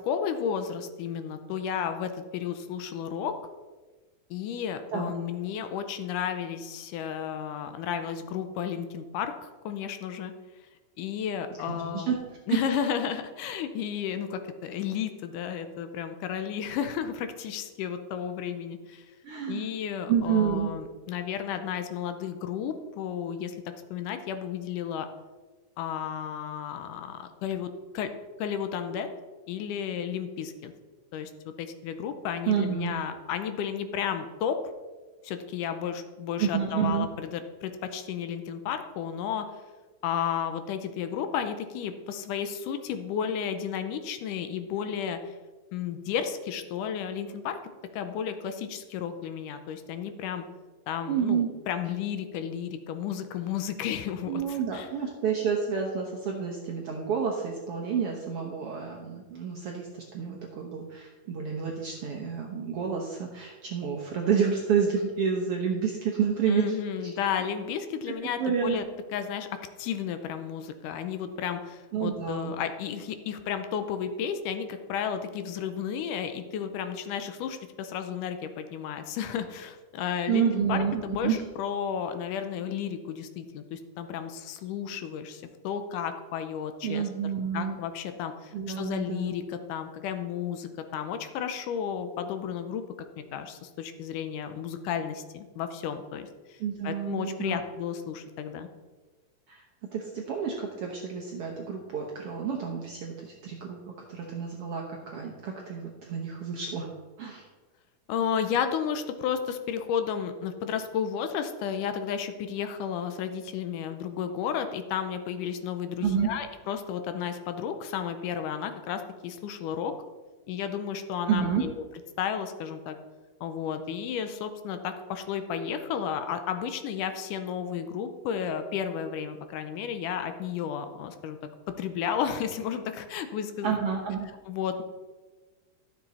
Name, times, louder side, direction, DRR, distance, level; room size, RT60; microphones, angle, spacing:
voice 1, 0.0-3.4 4.3-10.3 11.0-12.1 12.5-19.1 19.5-23.5 23.9-25.1 25.8-27.7 27.9-28.1 28.4-29.1 29.5-30.7 31.1-34.6 35.2-39.5 40.0-45.3 45.7-47.6 47.9-50.4 50.9-54.9 66.5-68.9 69.1-69.5 69.8-87.1 87.5-92.8 93.2-98.7 108.1-120.0 120.5-121.8 122.2-123.0 123.4-131.4 131.8-133.7 134.5-134.8, left 8 dB, 80° left, 8 dB, 2.2 m, -33 dB
voice 2, 11.7-12.1 19.2-19.7 20.1-20.7 32.5-32.9 36.4-37.1 51.1-51.5 54.3-66.6 67.0-67.1 68.4-68.8 71.9-72.5 80.3-81.4 86.8-87.8 88.5-89.3 96.6-97.6 99.5-99.6 99.9-103.8 104.1-106.9 107.2-107.4 116.0-116.3 121.3-121.6 133.6-134.3, right 7 dB, 65° right, 0 dB, 1.5 m, -29 dB
12.5 x 7.2 x 4.2 m, 1.3 s
omnidirectional pair, 3.8 m